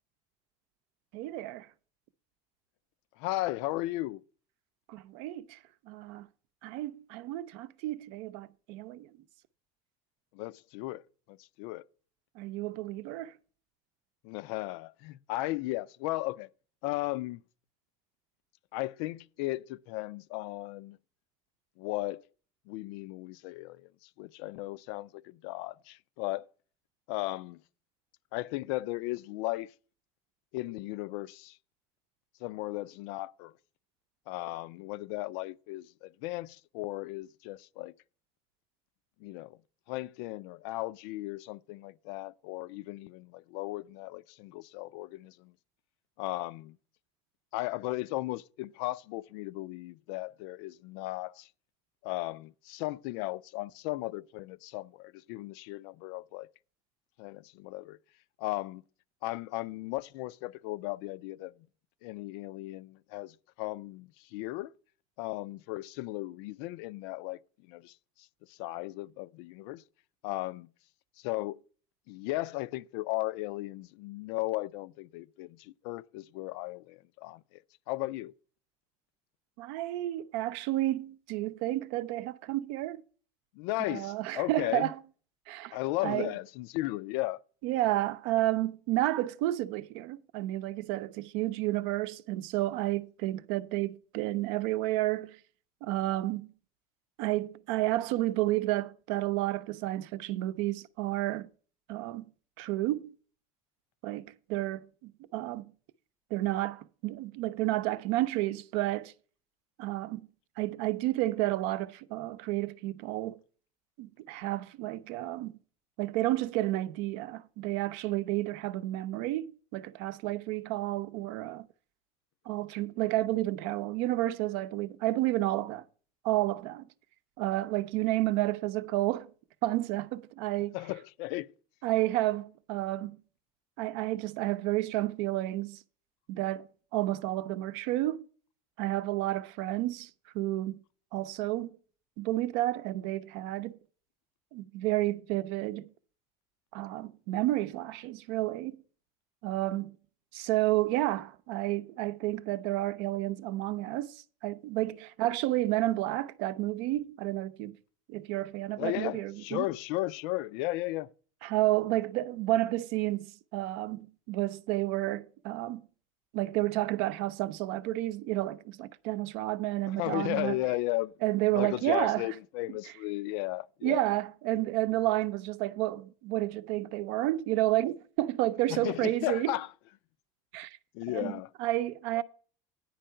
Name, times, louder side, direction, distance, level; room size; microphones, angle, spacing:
voice 1, 1.1-1.7 4.9-5.6 5.9-6.3 6.6-9.1 12.4-13.3 79.6-83.0 83.9-85.0 85.5-85.8 86.0-86.3 87.6-95.4 95.8-96.5 97.2-101.5 101.9-102.3 102.6-103.1 104.0-105.7 106.3-109.1 109.8-110.3 110.6-113.4 114.0-115.6 116.0-121.7 122.5-125.8 126.2-126.9 127.4-129.3 129.6-130.8 131.8-133.2 133.8-135.8 136.3-138.3 138.8-140.1 140.3-140.8 141.1-141.7 142.2-143.8 144.5-145.9 146.7-148.8 149.4-150.0 150.3-157.8 158.1-159.7 161.4-165.8 166.3-170.6 171.2-172.3 173.8-179.5 180.5-180.8 181.1-182.2, right 16 dB, 70° right, 0.7 m, -31 dB
voice 2, 3.2-4.2 10.3-11.0 11.3-11.8 14.2-16.5 16.8-17.4 18.7-21.0 21.8-22.2 22.7-23.9 24.2-26.5 27.1-27.6 28.3-29.7 30.5-31.6 32.4-33.5 34.3-37.9 39.2-39.6 39.9-45.5 46.2-46.8 47.5-51.5 52.0-56.5 57.2-58.0 58.4-58.8 59.2-61.5 62.0-64.7 65.2-67.4 67.7-67.9 68.5-69.8 70.2-70.7 71.2-71.6 72.1-77.6 77.9-78.3 83.6-84.9 85.7-87.4 130.7-131.5 158.8-161.1 169.9-171.1 171.5-174.0 178.7-179.7 180.9-181.5, left 18 dB, 70° left, 0.4 m, -35 dB
10.0 x 4.6 x 7.6 m
cardioid pair, 170°, 14 cm